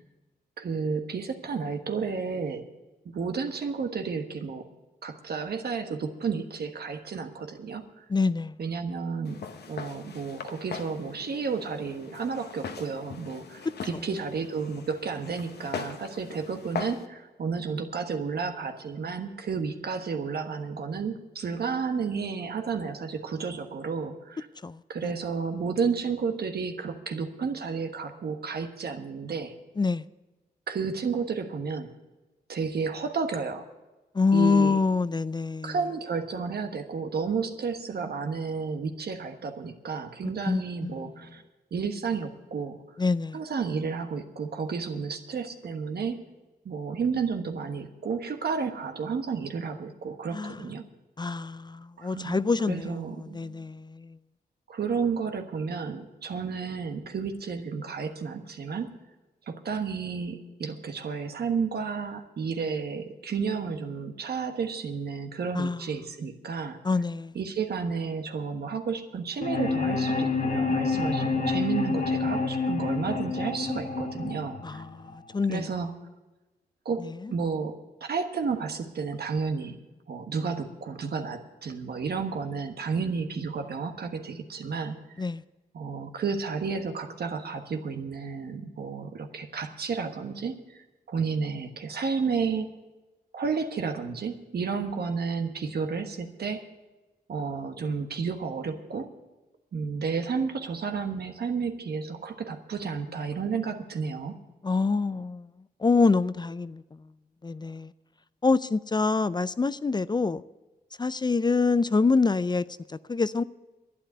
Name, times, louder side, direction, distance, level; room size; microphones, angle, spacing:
voice 1, 0.6-2.6 3.1-4.7 5.0-8.0 8.6-9.4 9.7-24.5 24.9-29.5 30.7-31.9 32.5-33.6 34.3-34.8 35.6-41.4 41.7-43.0 43.3-46.2 46.6-50.8 52.0-53.6 54.7-58.9 59.5-66.8 67.3-74.8 75.5-75.9 76.8-79.8 80.1-85.3 85.7-92.7 93.3-96.6 97.3-99.1 99.7-104.4, right 5 dB, 75° right, 1.3 m, -32 dB
voice 2, 8.1-8.6 13.6-13.7 24.6-25.1 29.8-30.0 34.1-35.7 40.5-41.1 43.0-43.4 50.3-50.6 51.2-54.2 65.5-65.8 66.8-67.3 74.6-75.7 77.0-77.3 85.2-85.4 104.6-105.5 105.8-107.0 107.4-107.9 108.4-110.4 111.0-113.4, left 4 dB, 25° left, 0.4 m, -26 dB
Walk footsteps, 9.2-17.1, left 6 dB, 80° left, 1.0 m, -40 dB
sound 1, 69.4-75.4, left 4 dB, 55° left, 1.6 m, -28 dB
11.0 x 9.8 x 8.0 m
cardioid pair, 60°, 17 cm